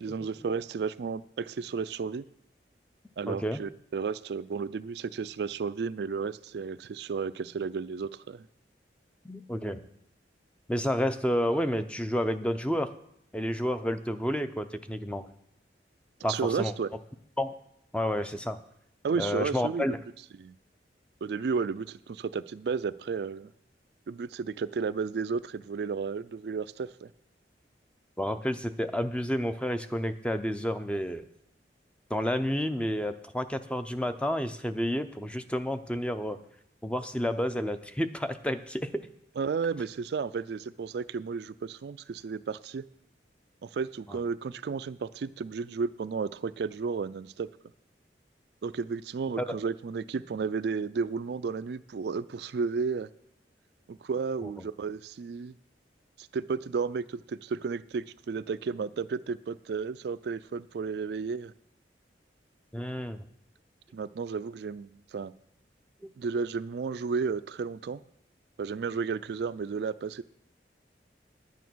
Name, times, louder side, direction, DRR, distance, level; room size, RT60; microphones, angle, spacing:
voice 1, 0.0-2.2 3.2-8.5 16.2-16.9 19.0-20.0 20.4-20.5 21.2-23.5 24.1-27.1 39.4-42.8 43.6-47.5 48.6-53.1 53.9-55.5 56.2-61.5 63.9-65.3 66.2-68.0 68.6-70.2, right 5 dB, 65° right, 14 dB, 0.4 m, -33 dB
voice 2, 3.3-3.6 9.2-9.8 10.7-12.9 13.3-15.3 16.2-16.7 17.4-17.6 17.9-18.6 19.2-20.0 28.2-31.3 32.1-36.4 36.8-39.0 44.1-44.2 49.4-49.6 54.4-54.7 62.7-63.3, equal, 5° left, 10 dB, 0.5 m, -30 dB
10.0 x 9.3 x 6.2 m, 0.72 s
head